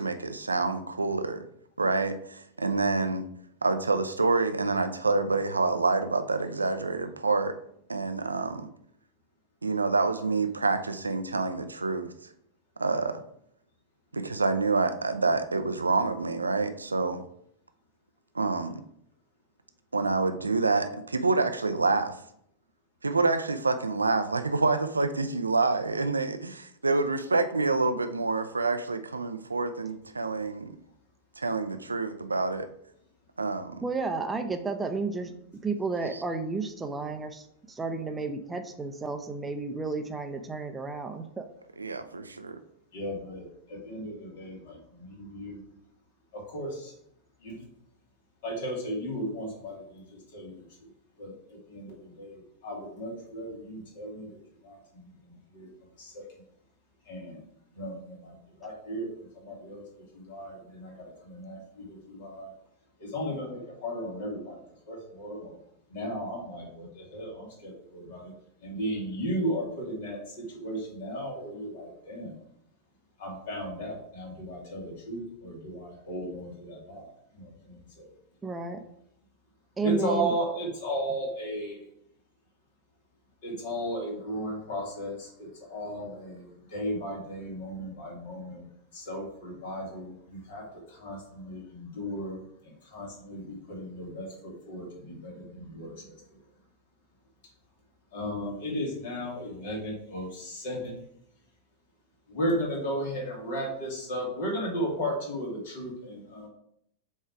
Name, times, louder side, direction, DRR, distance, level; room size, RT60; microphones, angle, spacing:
voice 1, 0.0-1.4 1.8-3.2 3.6-7.5 7.9-8.7 9.6-12.1 12.8-13.2 14.1-17.2 18.3-18.8 19.9-22.2 23.0-30.7 31.4-32.7 33.4-33.8 36.1-36.2 41.8-42.6, right 3 dB, 80° right, 9 dB, 0.5 m, -27 dB
voice 2, 33.8-35.3 35.6-37.4 37.8-41.4 78.4-78.8 79.8-80.3, right 3 dB, 15° right, 6 dB, 0.7 m, -32 dB
voice 3, 42.9-45.6 46.3-46.9 47.4-47.6 48.4-50.9 51.2-55.7 56.0-56.3 57.1-57.4 57.7-62.5 63.0-65.6 65.9-68.3 68.6-72.3 73.2-78.1 79.8-81.9 83.4-88.7 88.9-96.2 98.1-101.0 102.3-106.5, equal, 50° left, -1 dB, 2.5 m, -35 dB
7.4 x 3.3 x 4.7 m, 0.72 s
figure-of-eight pair, 90°, 0 cm